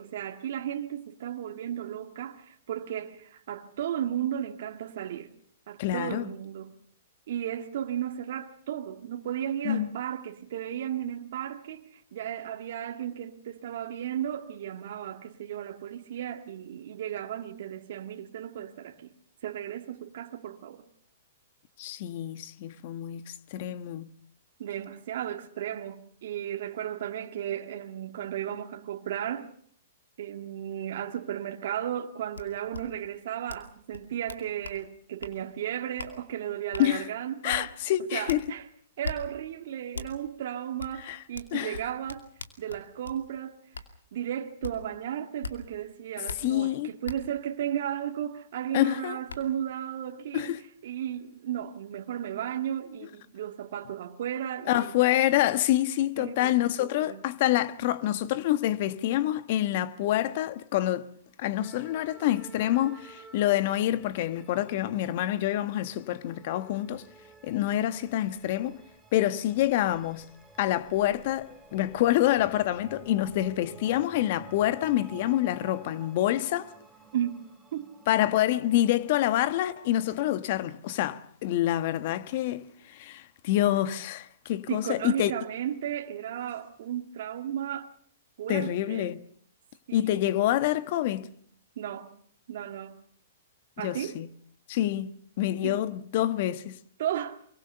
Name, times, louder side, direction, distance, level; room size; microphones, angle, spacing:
voice 1, 0.0-5.3 5.7-6.7 7.3-19.1 19.4-20.8 24.6-29.5 30.2-37.7 38.1-38.7 39.0-42.3 42.6-43.6 44.1-55.0 56.2-57.2 77.1-77.4 77.7-77.9 84.7-87.9 88.4-89.1 89.9-90.2 91.8-92.1 92.5-92.9 93.8-94.2 95.6-95.8 97.0-97.4, right 10 dB, 60° right, 1.9 m, -34 dB
voice 2, 5.8-6.3 9.6-9.9 21.8-24.1 36.8-37.1 37.4-38.4 41.0-41.2 41.5-41.8 46.4-46.9 48.7-49.2 50.3-50.6 54.7-61.1 61.4-67.0 67.4-68.8 69.1-70.3 70.6-76.7 78.1-85.3 88.5-89.2 89.9-91.3 93.8-94.3 94.7-95.1 95.4-96.8, left 13 dB, 50° left, 1.3 m, -27 dB
sound 1, 32.3-32.4 32.7-32.8 33.5-33.7 33.9-34.8 35.2-35.4 36.0-36.1 36.7-36.9 37.5-37.6 38.3-38.4 39.0-39.2 39.9-40.1 40.8-40.9 41.3-43.2 43.7-43.9 44.6-44.7 45.4-45.6 46.3-46.4 47.0-47.2 48.7-48.8 49.3-49.4, left 4 dB, 90° left, 2.5 m, -38 dB
sound 2, 61.6-80.6, right 3 dB, 5° right, 3.6 m, -53 dB
24.0 x 23.0 x 6.9 m
hypercardioid pair, 120°, 0 cm